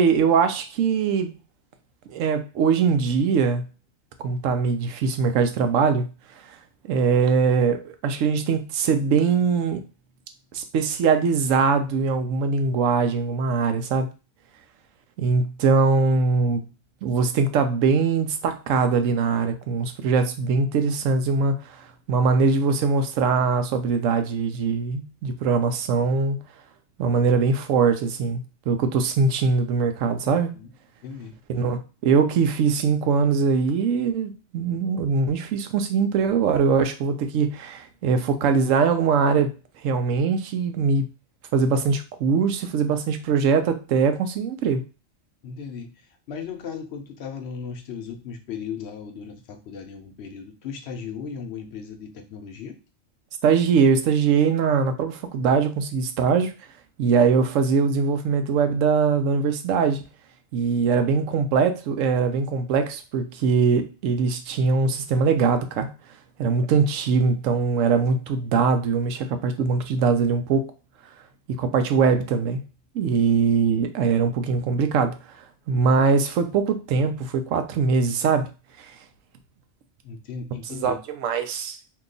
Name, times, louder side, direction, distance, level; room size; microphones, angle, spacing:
voice 1, 0.0-1.3 2.1-3.6 4.2-6.1 6.9-9.8 10.5-14.1 15.2-16.6 17.0-26.4 27.0-28.4 28.7-30.5 31.5-39.5 39.8-41.0 41.5-44.8 53.4-56.5 57.0-60.0 60.5-65.9 66.4-70.7 71.6-72.6 72.9-75.2 75.7-78.5 80.7-81.8, right 5 dB, 90° right, 1.0 m, -22 dB
voice 2, 30.2-30.7 31.0-31.4 45.4-52.8 80.0-81.0, left 6 dB, 65° left, 0.8 m, -36 dB
2.8 x 2.3 x 3.7 m
omnidirectional pair, 1.3 m